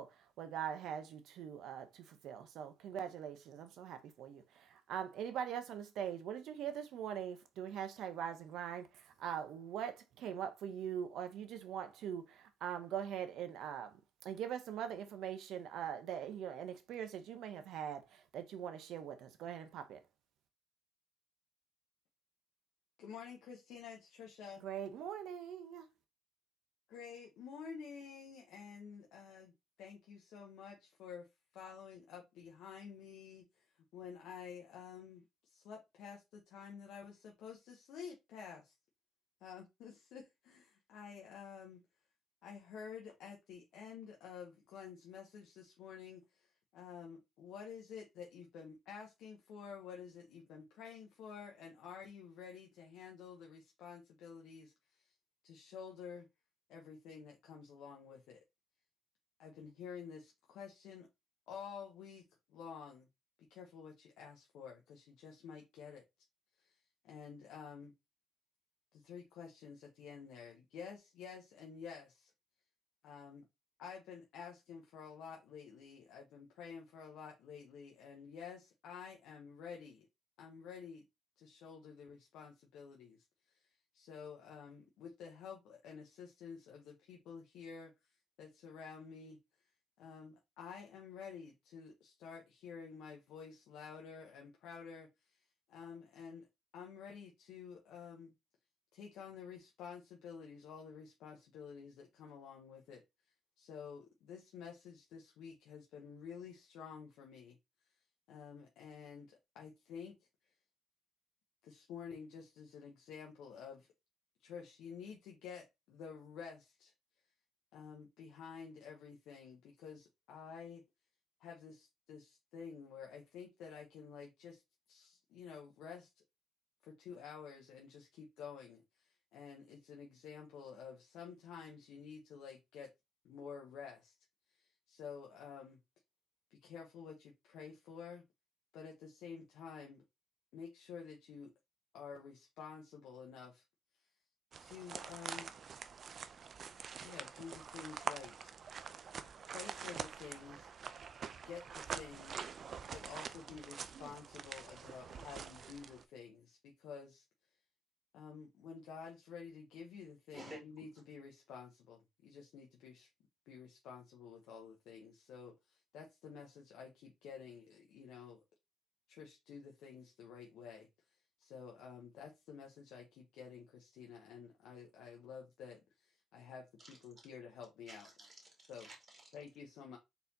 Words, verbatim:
what God has you to uh, to fulfill. So congratulations. I'm so happy for you. Um, anybody else on the stage, what did you hear this morning during hashtag Rise and Grind? Uh, what came up for you? Or if you just want to um, go ahead and um, and give us some other information uh, that, you know, an experience that you may have had that you want to share with us. Go ahead and pop in. Good morning, Christina. It's Trisha. Great morning. Great morning. And uh, thank you so much for following up behind me when I um, slept past the time that I was supposed to sleep past. Uh, I um, I heard at the end of Glenn's message this morning, um, what is it that you've been asking for? What is it you've been praying for? And are you ready to handle the responsibilities to shoulder everything that comes along with it? I've been hearing this question all week long. Be careful what you ask for, because you just might get it. And um, the three questions at the end there, yes, yes, and yes. Um, I've been asking for a lot lately. I've been praying for a lot lately. And yes, I am ready. I'm ready to shoulder the responsibilities. So um, with the help and assistance of the people here that surround me, um, I am ready to start hearing my voice louder and prouder. Um, and I'm ready to um, take on the responsibilities, all the responsibilities that come along with it. So this message this week has been really strong for me. Um, and I think this morning, just as an example of, Trish, you need to get the rest um, behind everything, because I have this this thing where I think that I can like just, you know, rest for two hours and just keep going. And it's an example of sometimes you need to like get more rest. So um, be careful what you pray for, but at the same time, make sure that you are responsible enough to um, yeah, do the things right. Pray for the things, get the things, but also be responsible about how you do the things. Because um, when God's ready to give you the thing, you need to be responsible. You just need to be be responsible with all the things. So that's the message I keep getting, you know, Trish, do the things the right way. So um, that's the message I keep getting, Christina, and I, I love that I have the people here to help me out. So thank you so much.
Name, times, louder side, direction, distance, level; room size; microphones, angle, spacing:
voice 1, 0.0-20.0 24.6-25.9, right 9 dB, 75° right, 0.8 m, -42 dB
voice 2, 23.0-24.7 26.9-29.5 29.8-38.7 39.4-41.8 42.4-55.1 55.4-56.3 56.7-58.4 59.4-61.1 61.5-62.2 62.5-63.1 63.4-66.0 66.6-66.8 67.0-67.9 68.9-72.3 73.0-73.4 73.8-80.0 80.4-81.0 81.4-83.7 83.9-87.9 88.4-89.4 90.0-95.4 95.7-96.5 96.7-98.3 98.9-103.0 103.6-107.6 108.3-110.2 111.6-113.9 114.4-116.9 117.7-120.8 121.4-124.6 124.9-126.2 126.8-132.9 133.2-134.1 134.5-135.8 136.5-138.2 138.7-140.0 140.5-141.5 141.9-143.6 144.6-145.5 146.9-148.5 149.5-150.7 151.4-152.5 152.9-157.2 158.1-163.1 163.5-168.4 169.1-170.9 171.4-178.1 178.7-178.9 179.3-180.0, left 6 dB, 80° left, 0.9 m, -51 dB
sound 1, 144.5-156.0, right 6 dB, 50° right, 0.5 m, -46 dB
voice 3, 176.8-177.3 177.9-179.3, right 1 dB, 25° right, 2.3 m, -54 dB
4.1 x 4.0 x 2.8 m
cardioid pair, 95°, 0 cm